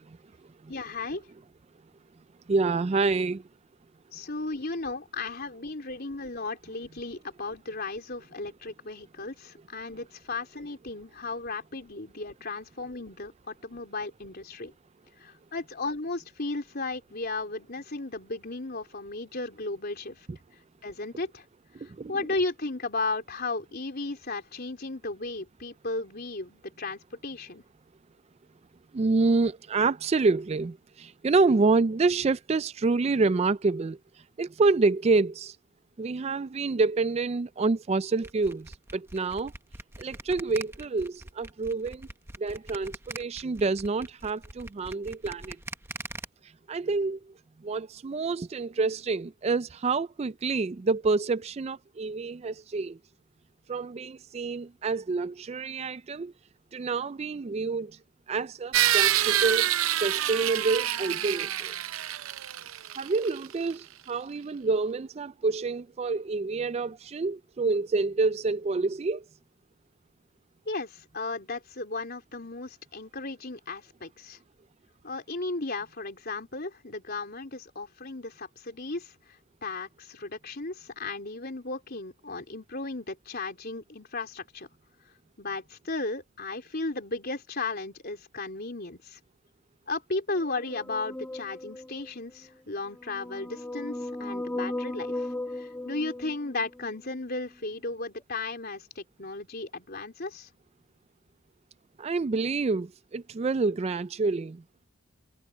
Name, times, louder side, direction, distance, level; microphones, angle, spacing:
voice 1, 0.7-1.2 4.1-14.7 15.2-20.3 20.8-21.4 22.1-27.6 70.7-74.4 75.0-79.1 79.6-84.7 85.4-89.2 89.9-95.3 95.5-100.5, left 3 dB, 45° left, 3.9 m, -35 dB
voice 2, 2.5-3.4 21.7-22.1 28.9-34.0 34.4-35.6 36.0-39.5 40.0-42.1 42.4-45.6 46.7-47.3 47.6-53.0 53.7-56.3 56.7-58.0 58.3-61.8 63.0-69.2 102.0-104.6, right 3 dB, 30° right, 0.3 m, -27 dB
sound 1, 38.2-46.3, right 2 dB, 10° right, 1.0 m, -42 dB
sound 2, 58.7-63.5, right 12 dB, 75° right, 0.6 m, -26 dB
sound 3, 90.5-92.1 92.9-96.8, left 1 dB, 10° left, 2.0 m, -36 dB
head